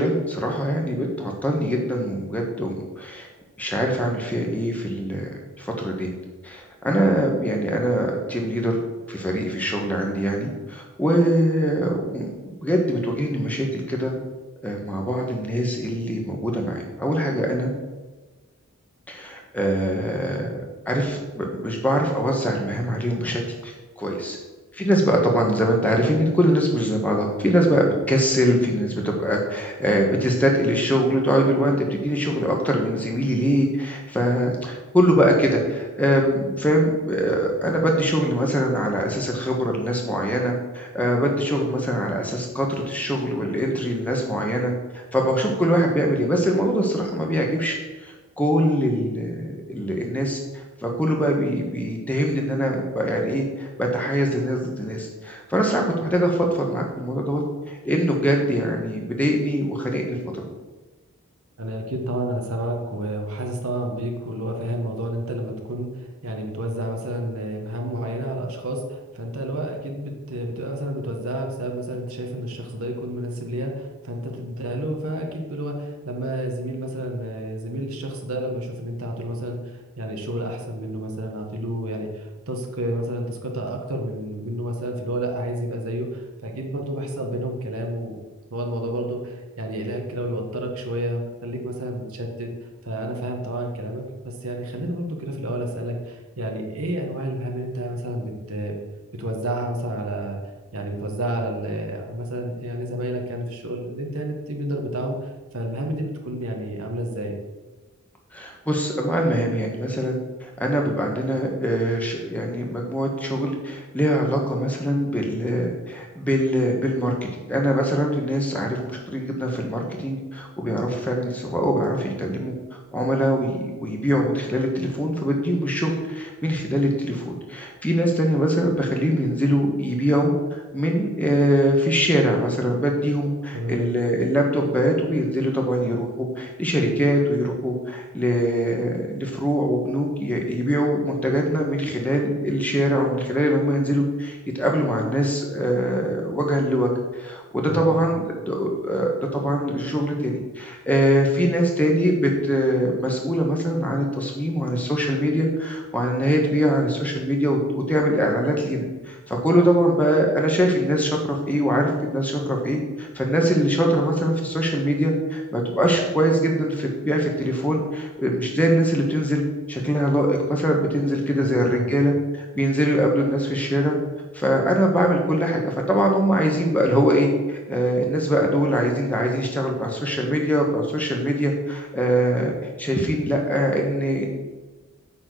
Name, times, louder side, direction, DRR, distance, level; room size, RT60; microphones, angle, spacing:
voice 1, 0.0-3.3 3.6-5.3 5.6-6.1 6.4-8.8 9.1-14.1 14.6-17.7 19.1-24.4 24.7-47.8 48.0-57.4 57.7-60.5 108.3-117.1 117.5-122.5 122.9-172.1 172.5-174.0 174.3-184.3, equal, 5° left, 0 dB, 1.4 m, -23 dB
voice 2, 61.6-65.9 66.2-79.6 80.0-88.2 88.5-92.5 92.8-98.8 99.1-100.4 100.7-105.3 105.5-107.4 133.5-133.9 147.6-147.9 171.4-172.0, right 1 dB, 85° right, 2 dB, 1.4 m, -30 dB
8.6 x 4.4 x 6.3 m, 1.2 s
head